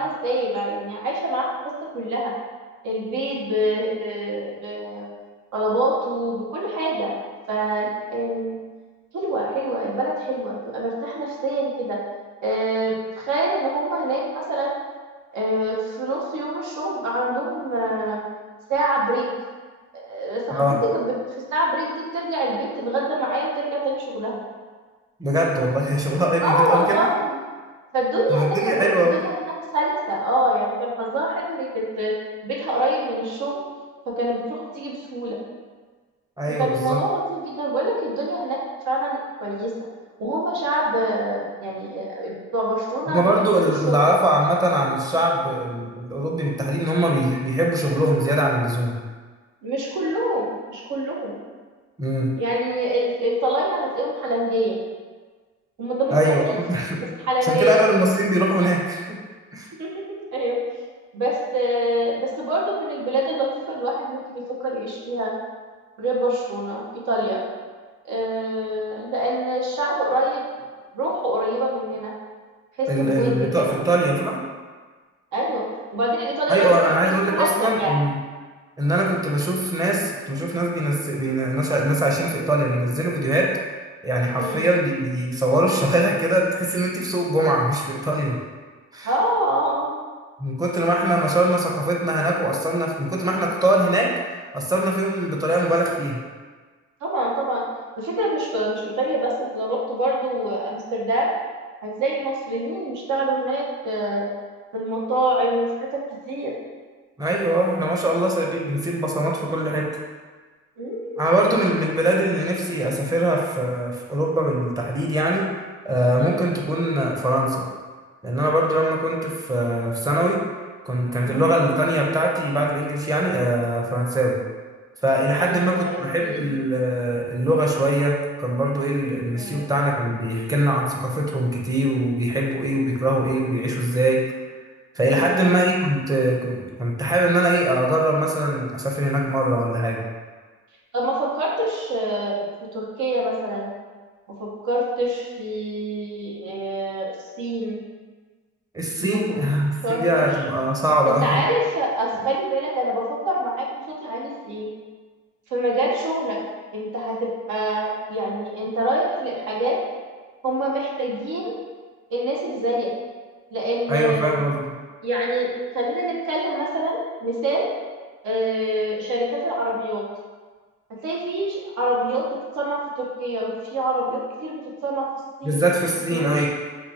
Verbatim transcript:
إزاي بقى يعني عايشة معاه القصة كلّها، البيت ب ب بطلباته بكل حاجة، ف آمم، حلوة، حلوة، البلد حلوة، بتبقى مرتاح نفسيًا كده، آآ، بتتخيل إن هُم هناك مثلًا آآ، في نُص يوم الشغل بيبقى عندهم ساعة break آآ، آه. صاحبتي كانت بت في الساعة break دي بترجع البيت تتغدى معايا وترجع تاني شغلها. بجد والله! هي شغلها قريب من آه البيت أوي كده؟ والله، طب فالدنيا هناك الدنيا بُص حلوة أوي. الدنيا هناك سلسة، آه، يعني كان حظها حلو هي كانت بيتها قريب من الشغل، فكانت بتروح وتيجي بسهولة. أيوه فكان الموضوع بالضبط. لطيف جدًا، باقول لك الدنيا هناك فعلًا كويسة، وهُم شعب يعني آآ، بتوع برشلونة هُم برضه بيحبوا ال اللي الشغل. أعرفه عامةً عن الشعب ال الأوروبي بالتحديد، إن هُم بيح بيحبوا شغلهم زيادة عن اللزوم. مش كلّهم، مش كلّهم. إمم. يعني الف الطلاينة هتلاقيهم حلنجية. هُم أيوه ديمقراطيين بس عشان كده حلنجية. أغلب المصريين بيروحوا هناك. أيوه، بس بس برضه من البلاد اللطيفة الواحد ممكن يفكّر يعيش فيها غير برشلونة، إيطاليا، آآ، لإن الشعب قريب روحه قريبة مننا، تحس ال ال بوِد إيط في كده. إيطاليا صح؟ أيوه، وبعدين الإيطاليين أيوه أنا أصلًا عايز أقول لِك أصلًا أسهل يعني. إن إن أنا كنت باشوف ناس كنت باشوف ناس بينز بين ناس ناس عايشين في إيطاليا بينزّلوا فيديوهات يعني إمم. حرفيًا بي بيصوروا الشوارع كده تحسّي إن أنتِ في سوق جمعة مش في إيطاليا. آه، آه، آه. من كتر ما إحنا نشرنا ثقافتنا هناك وأثّرنا ف من كتر ما إحنا كتار هناك أثّرنا فيهم بطريقة مُبالغ فيها. طبعًا، طبعًا، الفكرة مش في مش في إيطاليا بس، أنت لو رُحت برضه أمستردام هتلاقي مصريين بيشتغلوا هناك في المطاعم وفي حتت كتير. أيوه آه، إحنا ما شاء الله سايبين بنسيب بصمات في كل حتة. إمم، أنا برضه من من البلاد اللي نِفْسي أسافرها في في أوروبا بالتحديد يعني آآ ممكن تكون فرنسا، لإن أنا برضه لمّا كنت في في ثانوي كنت كانت إمم. اللغة التانية بتاعتي بعد الإنجليش يعني آآ فرنساوي، فإلى حدٍ ما كنت يا باحب سلام! ال اللغة شوية، كان برضه إيه ال الMonsieur إمم. بتاعنا كان بيحكي لنا عن ثقافتهم كتير وبيحبوا إيه وبيكرهوا إيه وبيعيشوا إزاي، فإلى حدٍ إمم. ما إيه كنت كنت كنت حابب إن أنا إيه أجرّب مثلًا أسافر هناك مرّة والّا حاجة. طب ما فكّرتش في تركيا مثلًا، ما فكّرتش في آآ الصين؟ ما الصين؟ الصين دي فكّرتش هتبقى صعبة أنت أوي. عارف أصل خلّي بالك أنا بافكّر معاك بصوت عالي في إيه، في مجال شغلك، أنت هتبقى يعني أنت رايح لحاجات هُم محتاجين الناس اللي زيّك، لإن أيوه فاهم قصدك. يعني خلّينا نتكلّم مثلًا مثال آآ شركات العربيات، هتلاقي في ش عربيات بتتصنّع في تركيا، وفي عربيات كتير بتتصنّع في الصين بالذات في الصين أيوه. ومش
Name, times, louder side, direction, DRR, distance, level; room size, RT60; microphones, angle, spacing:
voice 1, 0.0-1.5 1.9-2.3 2.8-5.1 5.5-7.1 7.5-8.6 9.1-12.0 12.4-14.7 15.3-18.2 18.7-19.3 19.9-21.1 21.5-24.4 26.4-27.4 27.9-29.4 29.7-32.1 32.4-33.6 34.2-35.4 36.6-38.6 38.9-39.7 40.2-44.0 49.6-51.4 52.4-54.8 55.8-56.6 57.0-57.8 59.8-60.1 60.3-60.6 61.1-65.3 66.0-67.4 68.1-70.4 70.9-72.1 72.8-73.6 75.3-75.6 75.9-78.0 84.4-84.7 89.0-89.9 97.0-97.6 98.0-101.3 101.8-104.3 104.7-106.0 106.3-106.5 110.8-111.2 116.2-116.4 121.2-121.4 125.4-126.5 129.3-129.7 135.1-135.5 140.9-142.5 142.7-143.7 144.4-147.1 147.4-147.8 149.0-149.4 149.8-150.3 151.1-154.7 155.5-156.4 156.7-159.8 160.4-161.6 162.1-162.9 163.5-164.4 165.0-167.7 168.2-170.0 171.0-175.1 175.4-175.6 176.1-176.5, right 1 dB, 80° right, -3 dB, 0.9 m, -25 dB
voice 2, 20.5-20.8 25.2-27.1 28.3-29.2 36.4-37.0 43.1-49.0 52.0-52.3 56.1-57.1 57.5-59.2 59.5-59.7 72.9-74.4 76.5-78.2 78.8-83.6 84.0-88.4 88.9-89.1 90.4-96.2 107.2-110.0 111.2-115.5 115.8-117.7 118.2-120.4 120.9-124.4 125.0-134.3 135.0-140.0 148.7-151.4 152.1-152.2 163.9-164.8 175.4-176.5, right 1 dB, 10° right, -1 dB, 0.6 m, -22 dB
2.9 x 2.3 x 4.0 m, 1.4 s
cardioid pair, 90°, 30 cm